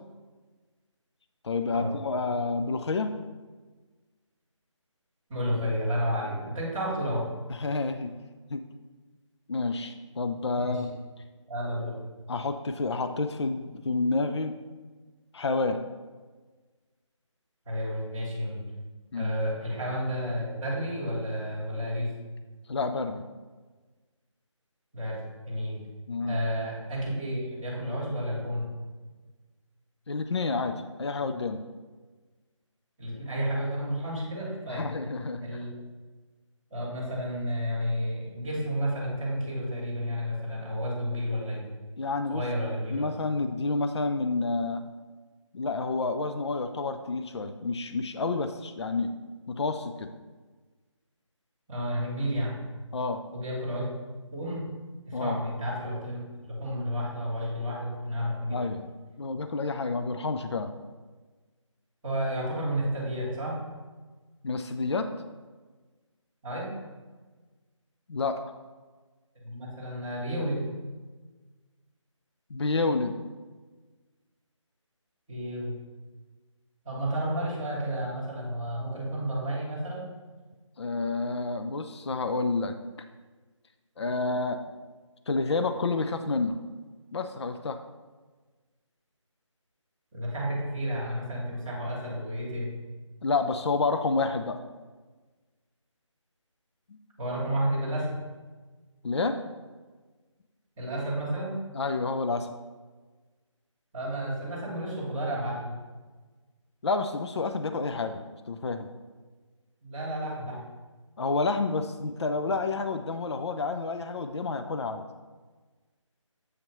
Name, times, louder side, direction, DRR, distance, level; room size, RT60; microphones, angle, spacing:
voice 1, 1.4-3.1 7.5-8.2 8.5-8.6 9.5-11.0 12.3-14.5 15.3-15.8 19.1-19.3 22.7-23.2 26.1-26.4 30.1-31.6 34.7-35.6 42.0-42.4 42.9-44.9 45.5-49.1 49.5-50.1 52.9-53.2 55.1-55.4 58.5-60.7 64.4-65.1 68.1-68.4 72.5-73.2 80.8-82.7 84.0-84.6 85.3-86.6 87.1-87.8 93.2-94.6 99.0-99.4 101.7-102.5 106.8-108.9 111.2-115.1, left 3 dB, 55° left, 7 dB, 0.4 m, -29 dB
voice 2, 5.3-7.2 10.5-10.8 11.5-12.0 17.6-18.6 19.1-22.1 24.9-25.2 25.5-25.8 26.3-28.6 33.0-34.9 35.4-35.7 36.7-41.6 42.3-43.1 51.7-52.6 53.3-53.9 54.3-54.6 55.1-58.6 62.0-63.6 66.4-66.7 69.4-70.6 75.3-75.7 76.8-80.1 90.1-92.7 97.2-98.2 100.8-101.5 103.9-105.7 109.8-110.6, equal, 5° right, -13 dB, 1.3 m, -31 dB
7.8 x 3.1 x 5.4 m, 1.3 s
figure-of-eight pair, 175°, 17 cm